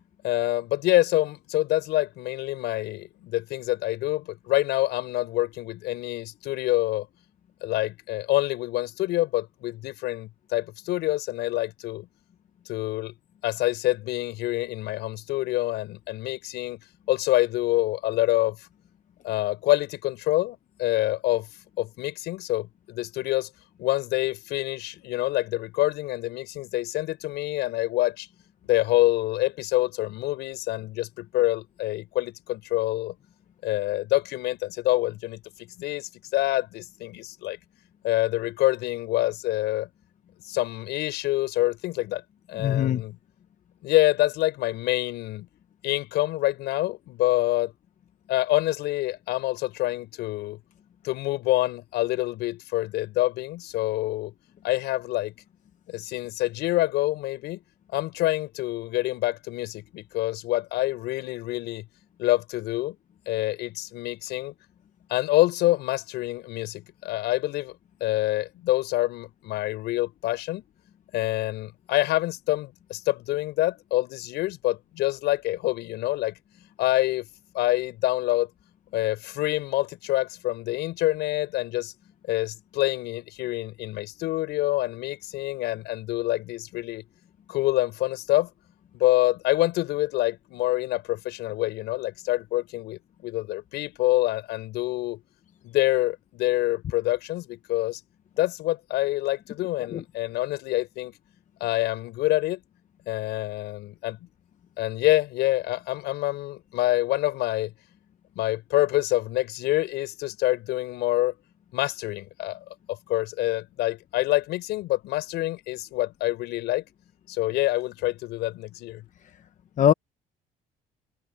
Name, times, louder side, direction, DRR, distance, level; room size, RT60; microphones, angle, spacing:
voice 1, 0.2-7.1 7.6-12.1 12.7-13.1 13.4-16.8 17.1-18.7 19.2-21.5 21.8-23.5 23.8-28.3 28.6-33.1 33.6-37.6 38.0-39.9 40.4-42.2 42.5-43.2 43.8-45.5 45.8-47.7 48.3-50.6 51.0-54.3 54.6-55.3 55.9-57.6 57.9-61.8 62.2-63.0 63.3-64.5 65.1-67.7 68.0-70.6 71.1-76.4 76.8-77.3 77.5-78.5 78.9-81.9 82.3-87.0 87.5-88.5 88.9-95.2 95.6-98.0 98.4-101.1 101.6-102.6 103.1-104.2 104.8-107.7 108.4-111.3 111.7-112.6 112.9-116.8 117.3-119.0, left 17 dB, 85° left, 6.0 m, -26 dB
voice 2, 42.6-43.0 99.9-100.0 119.8-119.9, left 9 dB, 50° left, 0.9 m, -21 dB
open air
cardioid pair, 110°, 17 cm